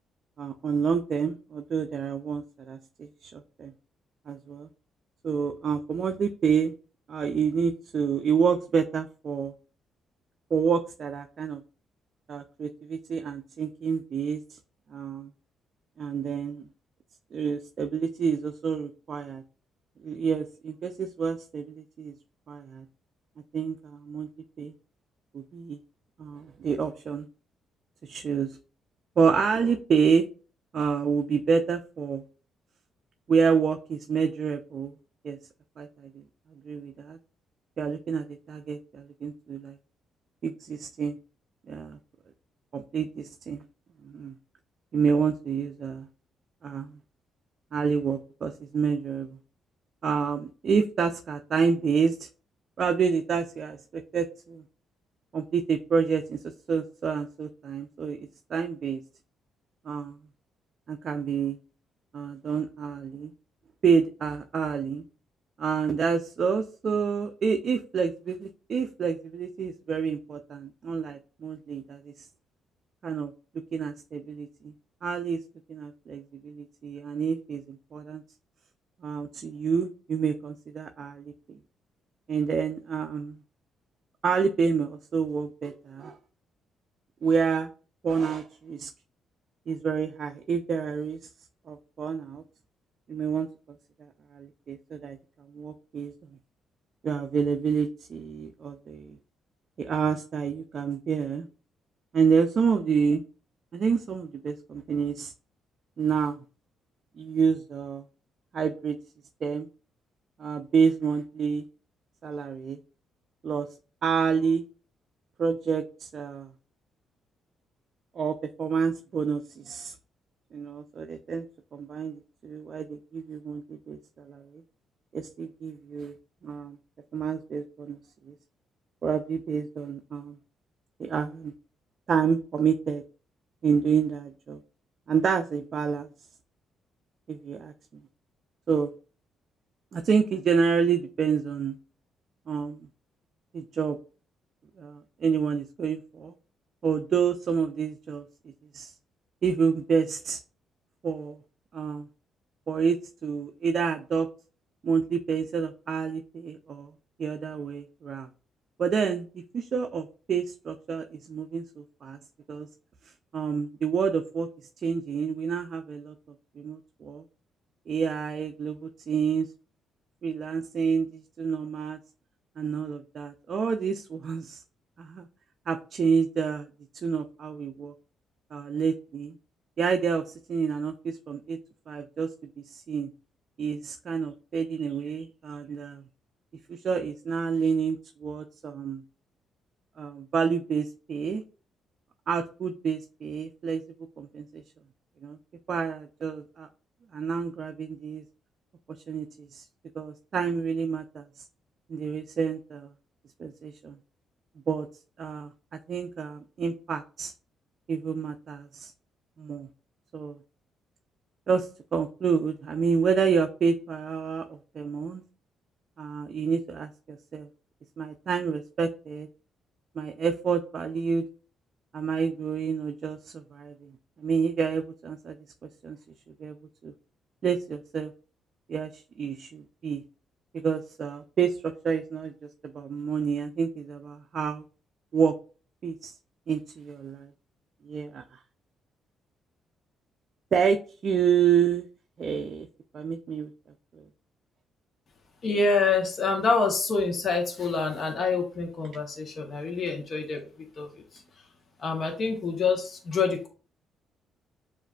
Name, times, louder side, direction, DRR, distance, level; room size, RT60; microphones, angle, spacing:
voice 1, 0.4-3.7 4.3-4.7 5.2-6.7 7.1-9.5 10.5-11.6 12.3-14.6 14.9-15.3 16.0-16.6 17.3-19.4 20.0-22.1 22.5-22.9 23.5-24.3 24.6-24.7 25.3-25.8 26.2-27.3 28.0-28.6 29.2-30.3 30.7-32.2 33.3-34.9 35.2-35.4 35.8-36.2 36.6-37.2 37.8-39.8 40.4-41.2 41.7-42.0 42.7-43.6 44.0-44.3 44.9-46.1 46.6-47.0 47.7-49.4 50.0-52.3 52.8-54.6 55.3-58.2 58.5-59.0 59.9-60.2 60.9-61.6 62.1-63.3 63.8-65.0 65.6-72.3 73.0-73.3 73.7-74.7 75.0-75.4 75.7-78.2 79.0-81.6 82.3-83.4 84.2-86.2 87.2-87.7 88.0-88.9 89.7-91.2 91.7-92.4 93.1-93.5 94.3-95.2 95.5-96.1 97.0-99.2 99.8-101.5 102.1-103.2 103.7-105.3 106.0-106.4 107.2-108.0 108.5-109.0 109.4-109.7 110.4-111.6 112.2-112.8 113.4-113.7 114.0-114.6 115.4-116.5 118.2-119.9 120.5-121.4 121.7-124.6 125.1-126.1 126.4-126.8 127.1-128.0 128.3-128.4 129.0-130.4 131.0-131.5 132.1-133.0 133.6-134.6 135.1-136.1 137.3-137.7 138.7-138.9 139.9-141.8 142.5-142.8 143.5-144.0 144.8-146.3 146.8-148.2 148.7-148.9 149.4-150.4 151.0-151.4 151.7-152.1 152.7-153.0 153.2-154.3 154.8-156.9 157.2-158.3 158.8-159.3 159.5-162.2 162.5-162.7 163.3-164.5 164.8-166.1 166.6-167.2 167.9-169.5 170.2-172.0 172.6-174.6 175.0-175.3 175.7-176.7 176.9-177.9 178.5-179.4 179.8-181.6 181.9-182.3 182.6-183.1 183.6-186.0 186.7-189.0 190.0-191.4 192.3-193.8 194.2-194.6 195.2-195.4 195.7-196.7 197.1-198.2 199.1-199.6 200.0-201.4 201.9-202.9 203.4-204.0 204.7-204.9 205.2-207.3 207.9-208.9 209.4-209.7 210.1-210.4 211.5-215.2 216.0-217.5 218.0-219.3 220.0-221.2 221.9-223.9 224.2-225.4 225.8-226.0 226.4-226.6 226.8-226.9 227.4-228.1 228.7-230.0 230.6-232.3 232.6-234.6 235.1-235.3 235.8-236.1 236.5-237.3 237.8-238.2 240.5-240.8 241.0-241.9 242.2-242.7 242.9-243.5 244.0-244.1, right 6 dB, 50° right, 6 dB, 0.3 m, -28 dB
voice 2, 245.4-250.4 250.8-250.9 251.8-253.5, left 4 dB, 50° left, 2 dB, 0.8 m, -26 dB
7.0 x 2.5 x 2.2 m, 0.37 s
cardioid pair, 90°, 0 cm